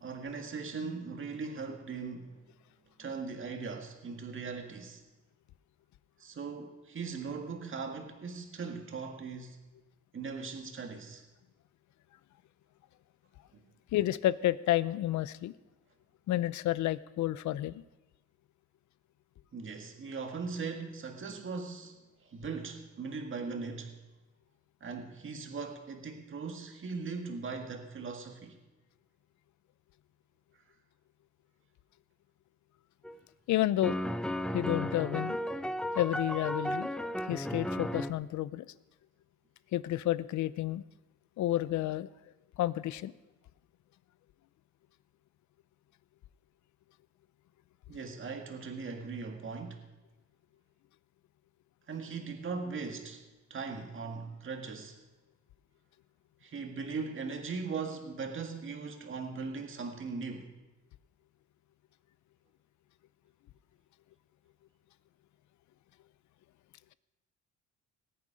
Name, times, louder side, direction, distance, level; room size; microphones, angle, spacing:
voice 1, 0.0-2.4 3.0-5.0 6.2-9.6 10.1-11.2 13.5-13.6 19.5-21.9 22.2-24.0 24.8-28.6 47.9-49.9 51.9-55.0 56.4-60.6, right 4 dB, 40° right, 1.8 m, -39 dB
voice 2, 13.9-15.5 16.3-17.8 33.5-34.0 34.5-35.4 36.0-36.9 37.3-38.7 39.7-40.8 41.4-42.1 42.6-43.1, left 14 dB, 70° left, 0.5 m, -30 dB
sound 1, 33.0-33.1 33.8-38.1, equal, 5° left, 0.5 m, -34 dB
19.5 x 8.5 x 5.0 m
cardioid pair, 90°, 30 cm